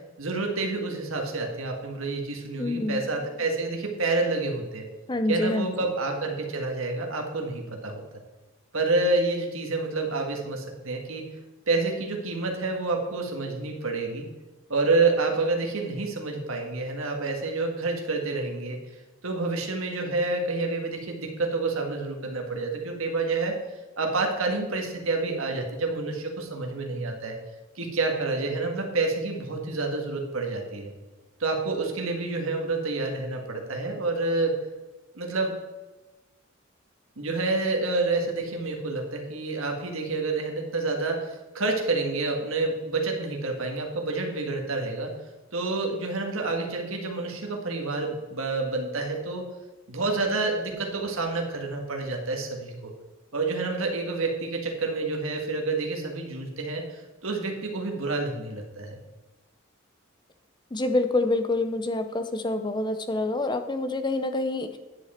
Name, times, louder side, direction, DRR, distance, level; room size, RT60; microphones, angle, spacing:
voice 1, 0.2-4.8 5.3-8.0 8.7-11.2 11.7-14.2 14.7-18.8 19.2-23.6 24.0-27.3 27.7-30.9 31.4-34.6 35.1-35.5 37.2-45.1 45.5-49.5 49.9-52.9 53.3-56.8 57.2-59.0, right 3 dB, 75° right, 2 dB, 1.7 m, -28 dB
voice 2, 2.6-3.0 5.1-5.7 60.7-64.8, left 2 dB, 20° left, 9 dB, 0.6 m, -27 dB
9.9 x 7.7 x 4.3 m, 1.1 s
head